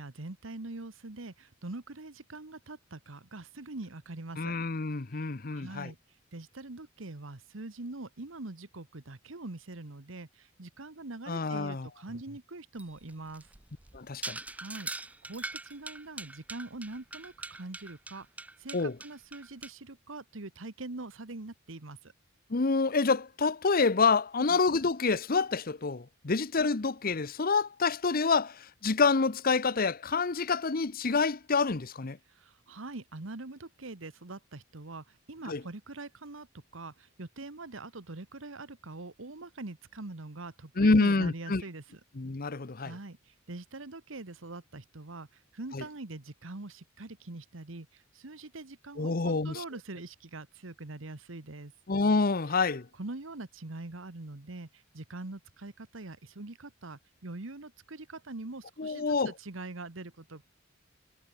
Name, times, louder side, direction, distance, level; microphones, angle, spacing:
voice 1, 0.0-4.6 5.2-6.0 6.3-13.5 14.5-18.3 18.6-22.1 24.5-24.6 32.3-36.5 36.7-42.0 42.8-51.7 53.0-60.4, right 2 dB, 75° right, 1.5 m, -43 dB
voice 2, 4.4-5.9 11.3-11.9 13.9-14.4 18.7-18.9 22.5-32.2 35.5-35.6 40.8-41.6 42.2-42.9 45.7-45.8 49.0-49.6 51.9-52.9 58.8-59.3, left 4 dB, 45° left, 0.8 m, -27 dB
sound 1, 12.8-19.7, right 2 dB, 5° right, 0.4 m, -42 dB
head